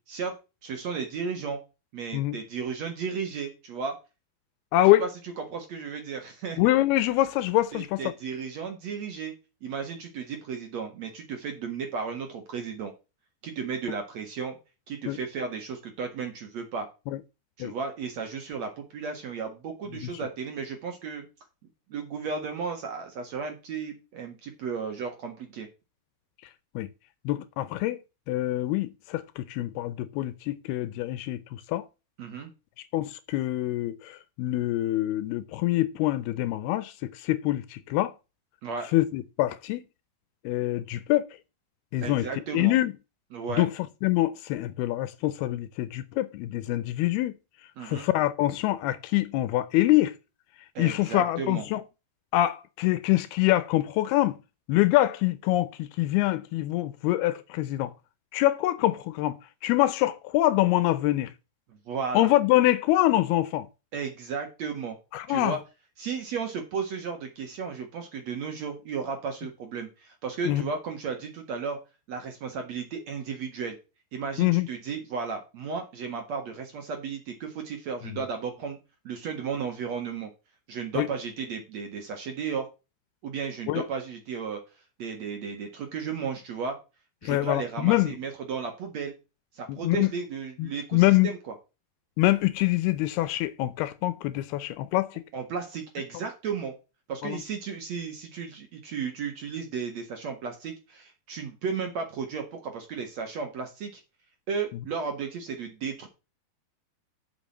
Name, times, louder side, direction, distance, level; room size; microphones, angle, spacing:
voice 1, 0.6-1.6 1.9-3.9 5.0-5.1 5.5-6.6 7.7-9.3 9.6-12.9 13.4-14.6 14.9-16.9 17.6-21.3 21.9-25.7 32.2-32.5 38.6-38.9 42.0-42.7 43.3-43.7 47.8-48.1 50.7-51.6 61.9-62.3 63.9-65.0 65.3-65.6 66.0-71.8 72.1-73.8 74.1-78.8 79.0-80.3 80.7-82.7 83.2-84.6 85.0-86.8 87.2-89.1 89.5-91.5 95.3-96.7 97.1-104.0 104.5-106.1, right 5 dB, 55° right, 2.2 m, -34 dB
voice 2, 4.7-5.1 6.6-8.0 15.1-15.2 17.1-17.2 17.6-17.7 20.0-20.1 26.8-26.9 27.3-28.0 28.3-31.8 32.9-38.1 38.9-39.8 40.5-41.3 41.9-42.3 42.5-42.9 43.6-43.7 44.0-47.3 47.8-50.2 50.8-51.8 52.3-54.4 54.7-57.9 58.3-59.4 59.6-61.3 62.1-63.7 65.1-65.6 70.5-70.6 74.4-74.7 78.1-78.2 81.0-81.1 83.7-83.8 87.2-88.1 89.7-90.1 90.6-91.3 92.2-95.2 97.2-97.4, left 16 dB, 80° left, 2.5 m, -25 dB
7.3 x 6.1 x 7.2 m
omnidirectional pair, 4.8 m